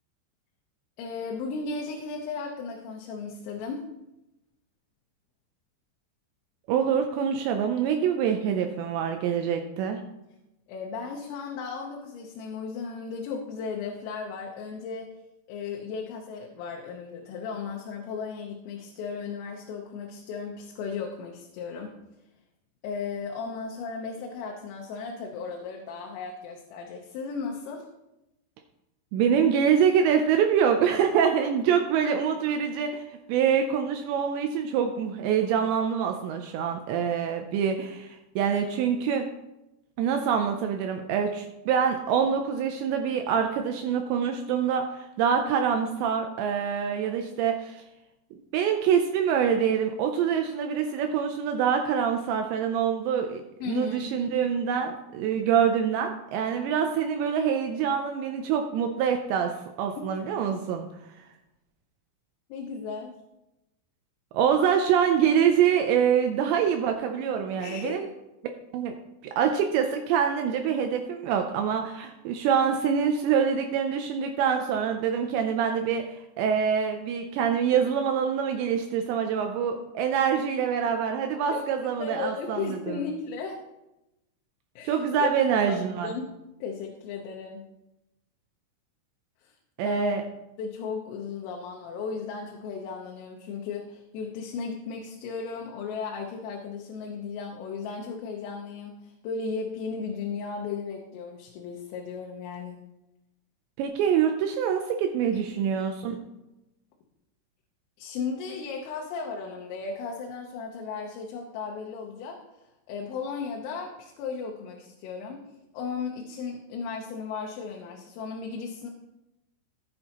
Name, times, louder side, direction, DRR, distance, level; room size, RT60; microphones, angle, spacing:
voice 1, 1.0-3.9 10.7-15.1 15.5-21.9 22.8-27.9 53.6-54.1 60.1-60.2 62.5-63.2 67.6-68.1 81.5-81.6 82.0-83.6 84.8-85.3 85.7-86.3 86.6-87.6 89.4-89.5 89.8-90.1 90.6-102.8 108.0-112.4 112.9-115.4 115.7-118.9, left 5 dB, 85° left, 0 dB, 3.7 m, -35 dB
voice 2, 6.7-10.0 29.1-33.0 33.3-39.3 40.0-47.8 48.5-53.4 53.7-59.5 59.8-60.9 64.3-68.1 68.7-68.9 69.2-83.0 84.8-86.1 89.8-90.2 103.8-106.2, right 7 dB, 85° right, 5 dB, 2.5 m, -25 dB
14.0 x 9.0 x 3.0 m, 0.92 s
omnidirectional pair, 5.9 m